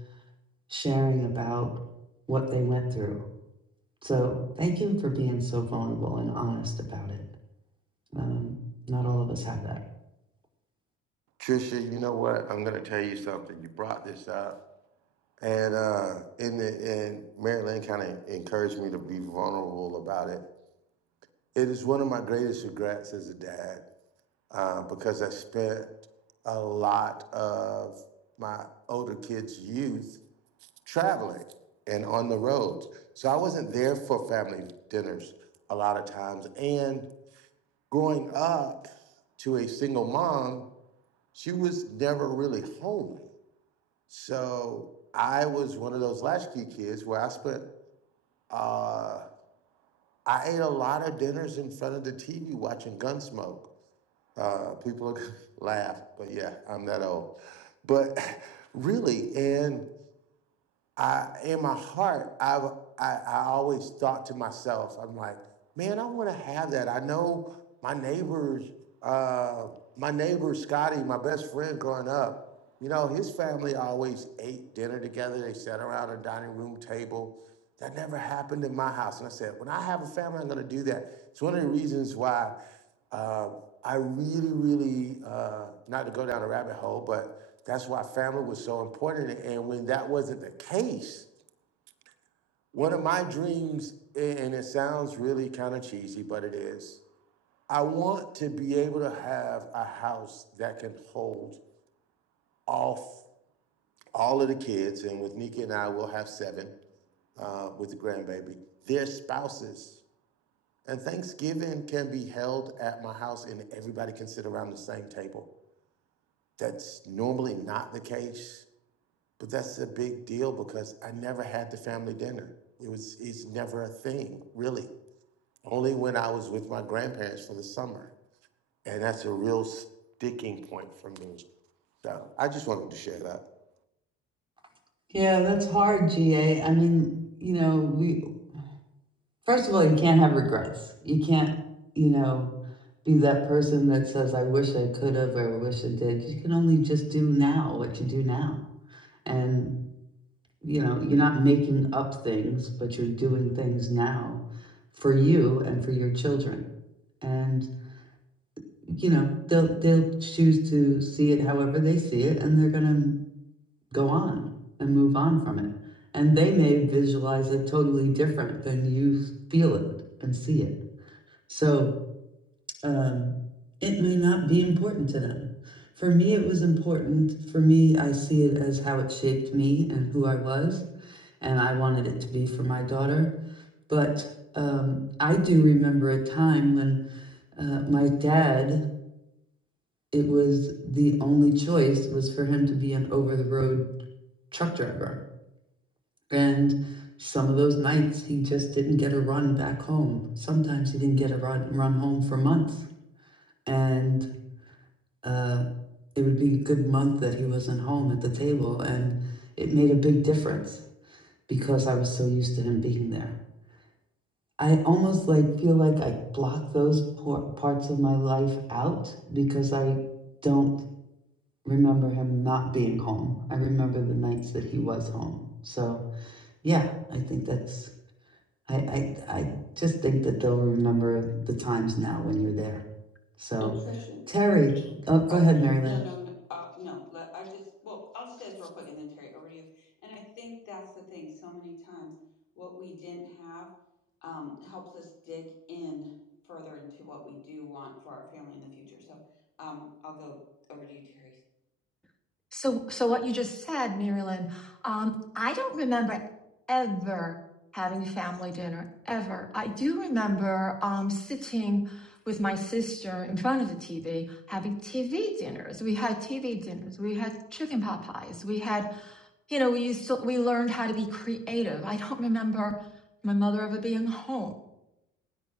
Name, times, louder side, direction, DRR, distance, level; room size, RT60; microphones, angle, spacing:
voice 1, 0.7-1.7 2.3-3.2 4.0-7.2 8.1-8.5 8.9-9.8 135.1-137.1 137.4-138.2 138.5-138.7 139.5-141.5 142.0-142.5 143.1-148.6 148.9-149.7 150.6-154.7 155.0-156.6 157.2-157.7 158.9-163.1 163.9-164.5 164.8-165.7 166.1-169.8 170.2-170.7 171.1-171.2 171.5-172.0 172.8-173.3 173.8-177.3 177.5-183.3 183.9-184.3 184.5-188.9 190.1-193.8 194.5-195.2 196.3-202.9 203.7-204.4 205.2-205.7 206.2-210.8 211.1-211.2 211.5-213.4 214.6-220.0 220.4-220.7 221.7-227.9 228.7-229.5 229.8-232.8 233.4-233.7 234.3-234.7 235.1-236.0, right 1 dB, 15° right, 3 dB, 5.2 m, -25 dB
voice 2, 11.4-14.6 15.4-20.4 21.6-23.8 24.5-25.8 26.4-27.9 28.4-30.1 30.9-31.4 31.9-32.8 33.2-35.3 35.7-37.0 37.9-38.9 39.4-40.6 41.3-43.2 44.1-44.8 45.1-47.6 48.5-49.3 50.3-53.6 54.4-59.8 61.0-62.7 63.0-65.4 65.8-67.6 67.8-68.7 69.0-69.7 70.0-72.3 72.8-77.3 77.8-81.0 81.4-82.8 83.1-83.5 83.8-87.3 87.7-91.2 92.7-97.0 97.7-101.5 102.7-103.1 104.1-106.7 107.4-108.5 108.9-109.9 110.9-115.4 116.6-118.6 119.4-122.5 122.8-124.9 125.6-128.1 128.8-129.8 130.2-131.4 132.0-133.4, right 10 dB, 80° right, 12 dB, 1.4 m, -31 dB
voice 3, 233.6-234.2 234.7-234.9 235.3-242.1 242.6-243.7 244.2-246.1 246.4-249.2 249.6-250.3 250.7-251.4, left 3 dB, 75° left, 0 dB, 6.1 m, -42 dB
voice 4, 252.5-256.3 256.7-257.4 257.7-272.8 273.2-274.5, equal, ahead, 3 dB, 3.6 m, -30 dB
19.0 x 10.0 x 6.5 m, 0.86 s
hypercardioid pair, 60°, 30 cm